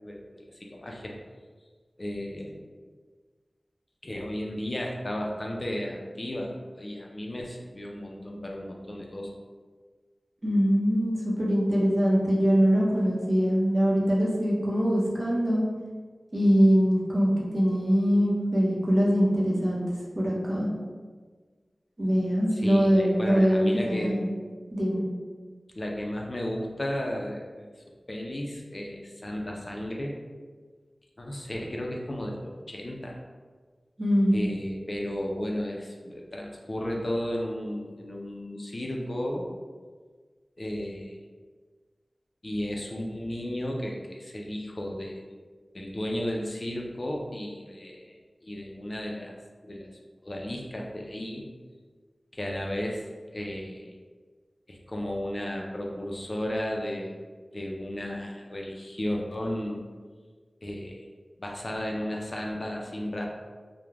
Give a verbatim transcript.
de psicomagia, eh, que hoy en día está bastante activa y a mí me sirvió un montón para un montón de cosas. Mm, súper interesante, yo no lo conocía. Ahorita lo estoy como buscando y como que tiene películas interesantes por acá. Vea, lo, Sí, de- lo bueno, a mí debo la mirar. que, Dime. la que más me gusta de, de sus pelis es Santa Sangre. No sé, creo que es como del ochenta, Mm, eh, pero bueno, es, transcurre todo en un, en un circo, eh, y es un niño que, que es el hijo de, del dueño del circo y de, y de una de las, de las odaliscas de ahí, que a la vez eh, es como una precursora de, de una religión eh, basada en una santa sin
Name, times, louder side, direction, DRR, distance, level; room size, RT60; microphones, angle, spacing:
voice 1, 0.0-1.1 2.0-2.7 4.0-9.3 22.6-24.3 25.8-27.7 28.1-30.2 31.2-33.2 34.3-39.5 40.6-41.2 42.4-45.2 45.7-48.1 48.4-49.3 49.6-49.9 50.2-51.4 52.3-53.9 54.7-57.2 57.5-59.8 60.6-61.1 61.4-63.3, left 1 dB, 45° left, 0 dB, 0.4 m, -34 dB
voice 2, 10.4-15.6 16.3-19.9 20.1-20.7 22.0-24.2 24.7-25.0 34.0-34.5, equal, 40° right, -5 dB, 0.7 m, -23 dB
2.3 x 2.0 x 3.1 m, 1.5 s
wide cardioid pair, 55°, 0 cm